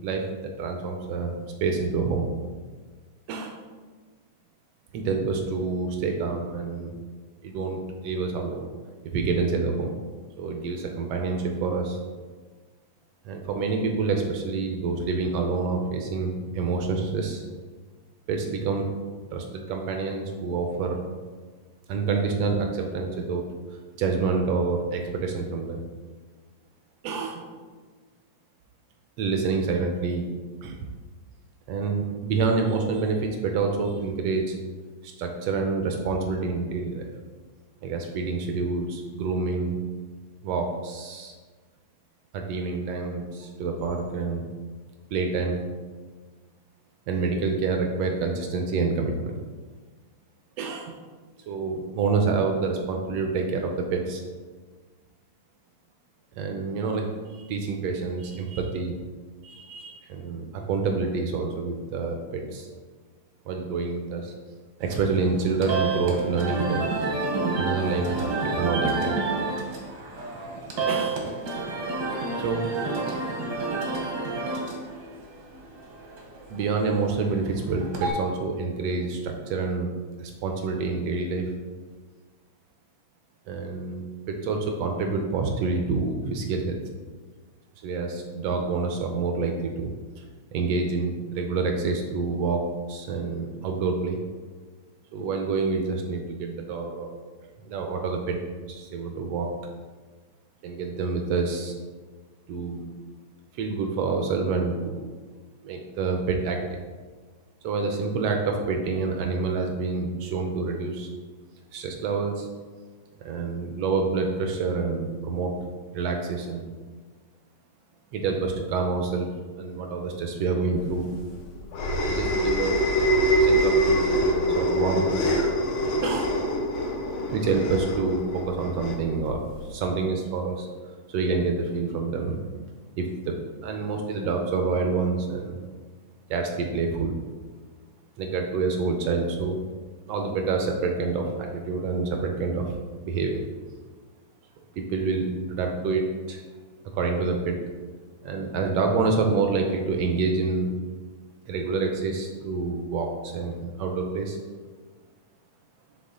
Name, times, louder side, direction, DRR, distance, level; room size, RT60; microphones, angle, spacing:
voice 1, 0.0-1.3 1.6-2.3 3.3-3.6 4.9-6.9 7.4-8.7 9.0-10.0 10.4-12.0 13.2-17.4 18.3-18.9 19.3-21.0 21.9-23.5 24.0-25.8 27.0-27.4 29.2-30.2 30.6-30.8 31.7-34.6 35.0-37.0 37.8-39.8 40.4-41.3 42.3-44.4 45.1-45.6 47.1-49.3 50.6-51.0 51.5-54.2 56.4-57.1 57.4-58.9 59.4-62.7 63.5-64.3 64.8-66.8 67.6-68.3 68.6-69.1 70.9-71.2 72.4-72.6 76.5-79.9 80.2-81.5 83.5-86.8 87.8-89.9 90.5-92.6 92.9-94.2 95.1-97.1 97.6-98.4 98.7-99.5 100.6-101.7 102.5-102.9 103.6-105.0 105.6-106.8 107.6-111.1 111.7-112.5 113.2-115.5 115.9-116.6 118.1-119.3 119.6-121.1 122.1-122.8 123.4-125.1 126.0-126.4 127.3-129.4 129.7-130.7 131.1-132.4 133.0-133.3 133.6-135.6 136.3-137.2 138.2-139.6 140.1-142.7 143.0-143.4 144.8-146.4 146.8-147.6 148.2-150.7 151.5-154.4, right 4 dB, 75° right, 3 dB, 1.5 m, -27 dB
sound 1, 64.8-78.1, right 3 dB, 60° right, 1.1 m, -30 dB
sound 2, 120.9-129.7, equal, 70° left, 1.2 m, -24 dB
9.4 x 3.6 x 3.7 m, 1.4 s
omnidirectional pair, 3.3 m